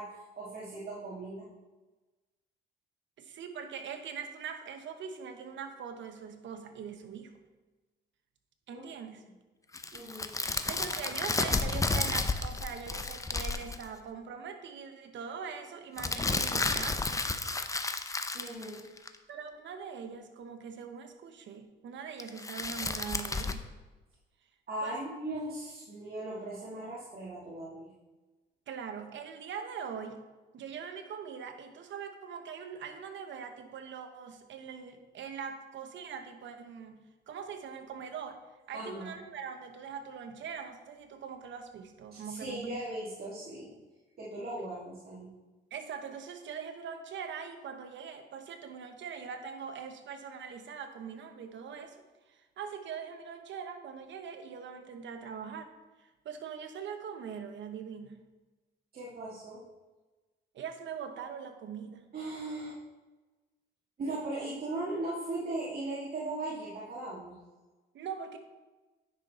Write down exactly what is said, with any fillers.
ofreciendo comida. Sí, porque él tiene una, en su oficina tiene una foto de su esposa y de su hijo. ¿Entiendes? Sí. Entonces yo sé que Dios está, o sea, yo sé que él está comprometido y todo eso y mantiene. Sí. Pero una de ellas, como que según escuché, una de ellas está enamorada de él. Ay, Dios mío, no, pero esa me rastrera todavía. Claro, el día de hoy yo llevé mi comida y tú sabes como que hay, un, hay una nevera tipo en los en, el, en la cocina, tipo en, ¿cómo se dice? En el comedor. Hay ah. tipo una nevera donde tú dejas tu lonchera, no sé si tú como que lo has visto. Como que sí, lo he visto, sí, que tú lo guardas ahí. Exacto, entonces yo dejé mi lonchera ahí cuando llegué. Por cierto, mi lonchera yo la tengo, es personalizada con mi nombre y todo eso. Así que yo dejé mi lonchera cuando llegué y obviamente entré a trabajar. Pues cuando yo salí a comer, oye, adivina. ¿Qué pasó? Ellas me botaron la comida. No, pero ¿y tú no, no fuiste y le diste dos galletas a cada una? No, porque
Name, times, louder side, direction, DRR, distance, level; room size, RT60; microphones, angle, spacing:
voice 1, 0.0-1.5 8.7-8.9 9.9-10.3 18.3-18.8 24.7-27.9 38.7-39.1 42.1-43.7 44.2-45.3 58.9-59.6 62.1-62.8 64.0-67.4, right 2 dB, 50° right, -6 dB, 2.0 m, -38 dB
voice 2, 3.2-7.3 8.7-9.2 10.6-17.2 19.3-23.7 24.8-25.0 28.7-30.2 30.5-37.0 37.3-38.4 38.7-42.8 45.7-52.0 52.3-55.7 56.0-58.2 60.5-62.1 64.4-64.6 67.9-68.4, right 6 dB, 70° right, 6 dB, 1.1 m, -42 dB
sound 1, 9.7-13.8 16.0-19.2 22.2-23.6, left 3 dB, 15° left, 0.6 m, -32 dB
9.8 x 5.7 x 4.1 m, 1.2 s
cardioid pair, 90°, 20 cm